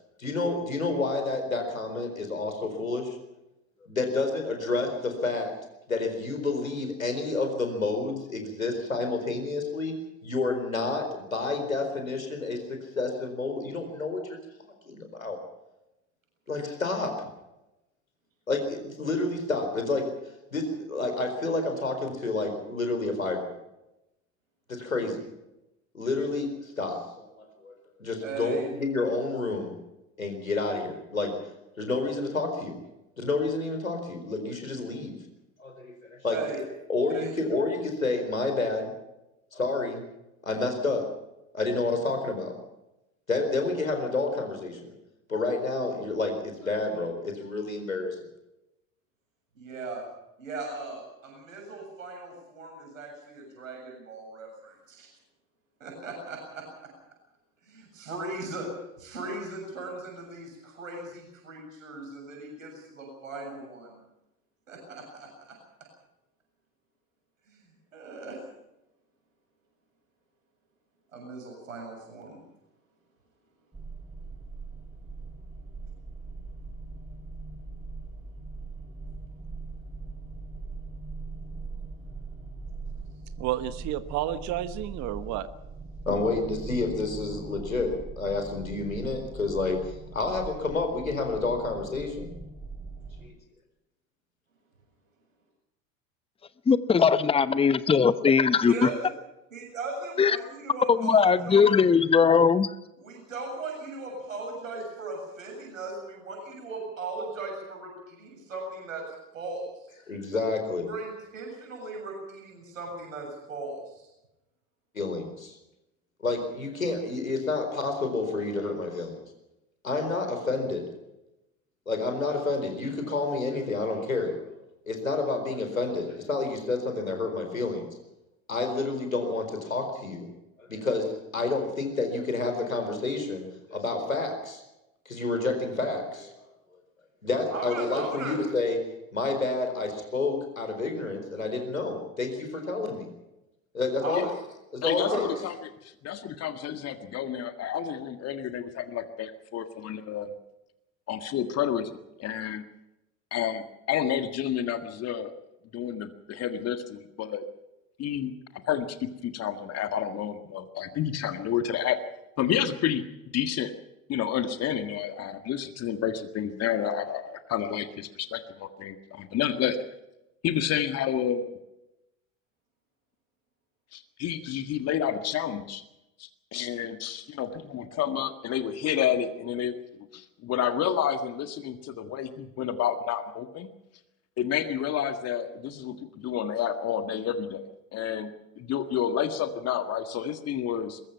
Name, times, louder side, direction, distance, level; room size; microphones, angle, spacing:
voice 1, 0.2-3.2 3.8-5.5 5.9-9.9 10.2-14.4 14.9-15.4 16.5-17.2 18.5-20.1 20.5-23.6 24.7-25.2 25.9-27.7 28.0-29.7 30.2-31.4 31.8-32.7 33.2-35.2 35.6-36.4 36.9-38.9 39.5-40.0 40.4-41.0 41.5-42.5 43.3-44.8 45.3-48.2 86.1-89.8 90.1-92.3 93.2-93.3 110.1-110.9 114.9-115.5 116.2-119.2 119.8-120.9 121.9-124.5 124.9-127.9 128.5-130.3 130.6-134.6 135.1-136.5 137.2-138.8 139.1-143.1 143.7-144.3 144.7-145.3, left 3 dB, 85° left, 4.4 m, -29 dB
voice 2, 28.2-28.6 36.3-36.6 37.1-37.3 49.6-50.0 50.4-55.1 55.8-56.9 57.6-58.7 59.0-64.0 64.7-65.6 67.5-67.6 67.9-68.4 71.1-72.4 82.2-82.3 98.6-99.1 99.5-101.7 103.0-109.0 109.3-109.7 110.9-114.1 137.5-138.4 144.0-144.3 145.1-145.2, right 3 dB, 75° right, 7.4 m, -38 dB
sound 1, 73.7-93.3, right 3 dB, 10° right, 2.3 m, -41 dB
voice 3, 83.4-85.5, right 13 dB, 45° right, 1.3 m, -31 dB
voice 4, 96.7-98.9 100.2-100.4 100.9-102.7, left 6 dB, 15° left, 1.0 m, -20 dB
voice 5, 144.8-150.3 151.1-151.9 152.2-152.6 153.3-155.3 155.7-157.4 158.0-162.0 162.4-163.1 163.3-163.7 164.1-169.8 170.4-171.5 173.9-175.8 176.2-179.7 180.1-183.7 184.4-187.6 187.9-191.0, left 9 dB, 40° left, 1.8 m, -30 dB
22.5 x 21.5 x 5.8 m
figure-of-eight pair, 70°, 40 cm